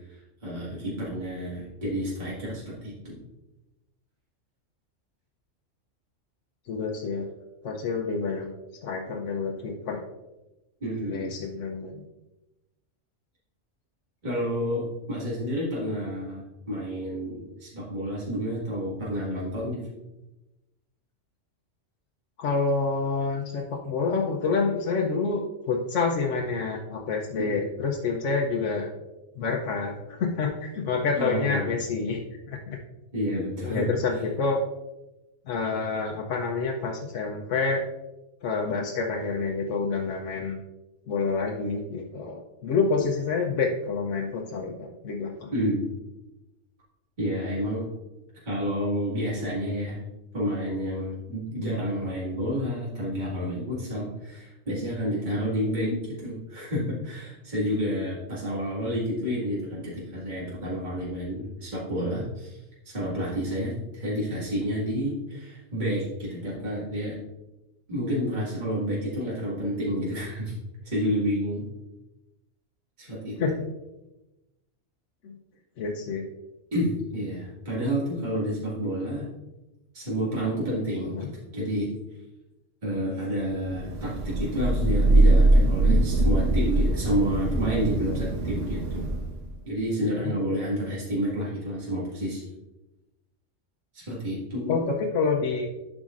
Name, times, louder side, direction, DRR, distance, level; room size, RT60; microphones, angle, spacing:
voice 1, 0.4-3.2 10.8-11.3 14.2-19.9 27.4-27.6 31.1-31.7 33.1-33.9 45.5-45.8 47.2-47.9 48.4-50.0 50.3-55.9 56.2-62.6 62.9-67.2 67.9-70.5 70.8-71.7 73.0-73.4 76.7-79.3 79.9-81.3 81.5-81.9 82.8-89.2 89.7-92.4 93.9-94.8, equal, 35° right, -6 dB, 2.1 m, -29 dB
voice 2, 6.6-7.3 7.6-8.5 8.8-10.0 11.1-12.0 22.4-28.9 29.4-32.2 32.5-32.8 33.6-34.6 35.5-37.8 38.4-40.6 41.1-45.5 51.5-51.8 55.9-56.0 73.4-73.5 75.2-75.3 75.8-76.3 81.2-81.3 90.0-90.3 94.7-95.7, left 4 dB, 70° left, 0 dB, 1.0 m, -28 dB
Thunder / Rain, 83.7-89.5, right 2 dB, 75° right, 1.3 m, -22 dB
11.0 x 4.9 x 2.5 m, 0.99 s
omnidirectional pair, 1.3 m